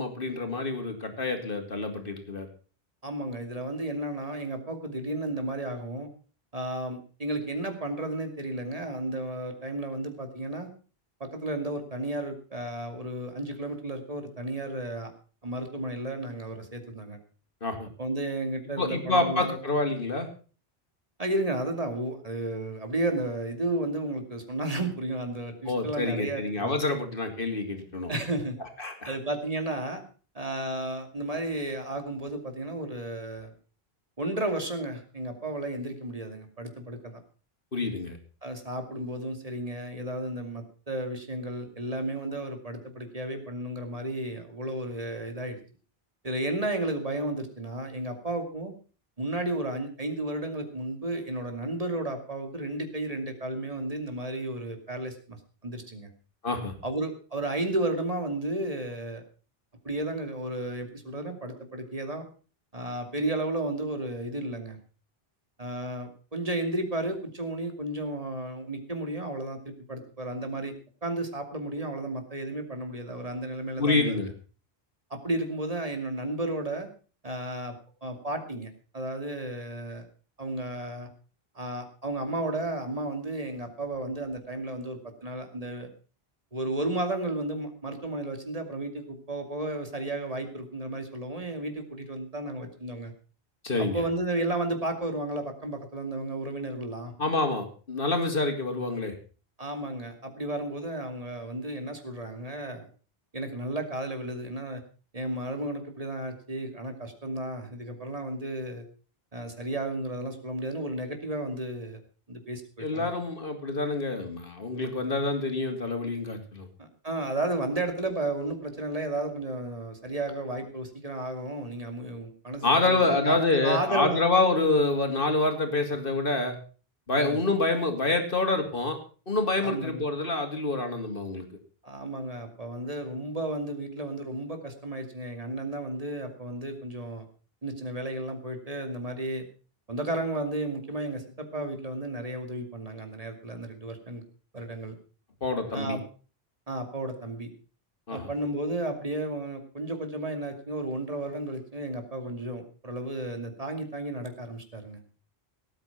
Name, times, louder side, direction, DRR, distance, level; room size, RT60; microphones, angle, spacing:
voice 1, 0.0-2.5 17.6-17.9 18.8-20.3 25.7-28.1 28.8-29.1 37.7-38.2 56.4-56.7 73.8-74.3 93.6-94.0 97.2-99.1 112.8-116.7 122.6-126.5 127.1-129.0 129.3-131.5 145.4-146.0 148.1-148.3, left 2 dB, 60° left, 5 dB, 2.8 m, -27 dB
voice 2, 3.0-6.1 6.5-10.7 11.2-15.1 15.4-17.2 18.0-19.6 21.2-26.8 28.1-28.6 29.0-30.0 30.3-33.5 34.2-37.2 38.4-45.6 46.2-48.7 49.2-56.1 56.8-59.2 59.8-62.3 62.7-64.8 65.6-70.7 71.0-74.3 75.1-76.9 77.2-77.8 78.0-80.1 80.4-81.1 81.5-85.9 86.5-93.1 93.8-97.1 99.6-102.9 103.3-104.8 105.1-108.9 109.3-112.0 112.3-113.1 116.8-123.4 123.6-124.2 127.1-127.4 129.6-130.0 131.8-137.3 137.6-139.4 139.9-144.2 144.5-145.0 145.7-146.0 146.7-147.5 148.1-155.0, right 1 dB, 35° right, 6 dB, 2.6 m, -33 dB
17.5 x 8.9 x 5.8 m, 0.38 s
omnidirectional pair, 1.0 m